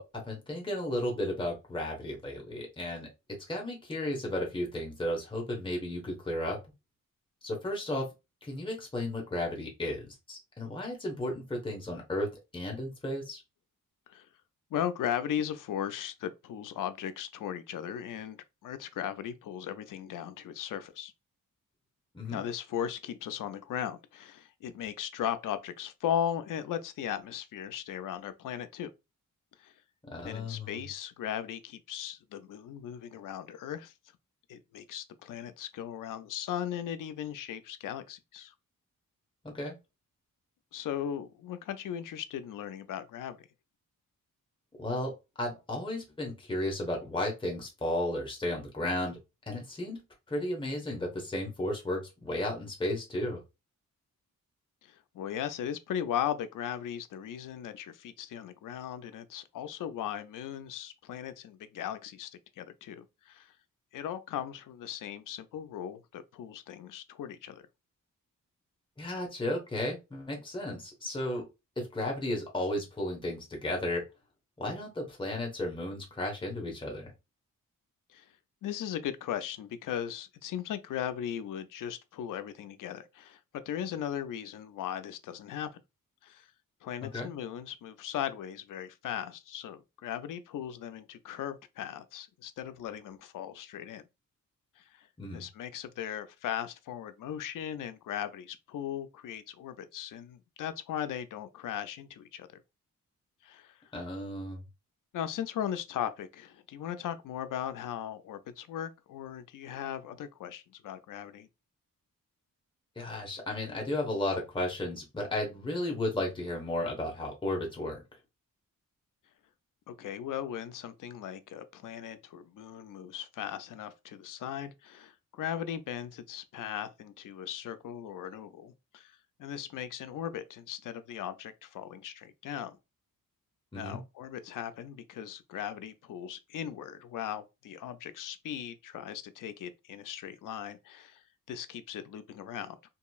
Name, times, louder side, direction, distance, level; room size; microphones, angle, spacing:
voice 1, 0.0-3.1 3.5-6.6 7.4-8.1 8.4-12.3 12.5-13.4 22.1-22.4 30.0-30.8 39.4-39.7 44.8-45.1 45.4-49.2 49.5-50.0 50.3-53.4 69.0-71.5 71.8-74.0 74.6-77.1 87.1-87.3 95.2-95.4 103.9-104.6 113.0-118.0 133.7-134.0, left 1 dB, 15° left, 1.1 m, -34 dB
voice 2, 14.7-18.4 18.6-21.1 22.3-28.9 29.6-29.7 30.2-33.9 34.5-38.5 40.7-43.4 54.8-62.3 62.6-63.5 63.9-67.6 78.1-78.3 78.6-83.4 83.7-85.8 86.2-86.5 86.8-94.0 94.8-95.1 95.3-102.5 103.4-103.8 105.1-111.5 119.9-132.8 133.7-142.8, left 10 dB, 70° left, 0.5 m, -38 dB
2.9 x 2.6 x 2.3 m
cardioid pair, 75°, 34 cm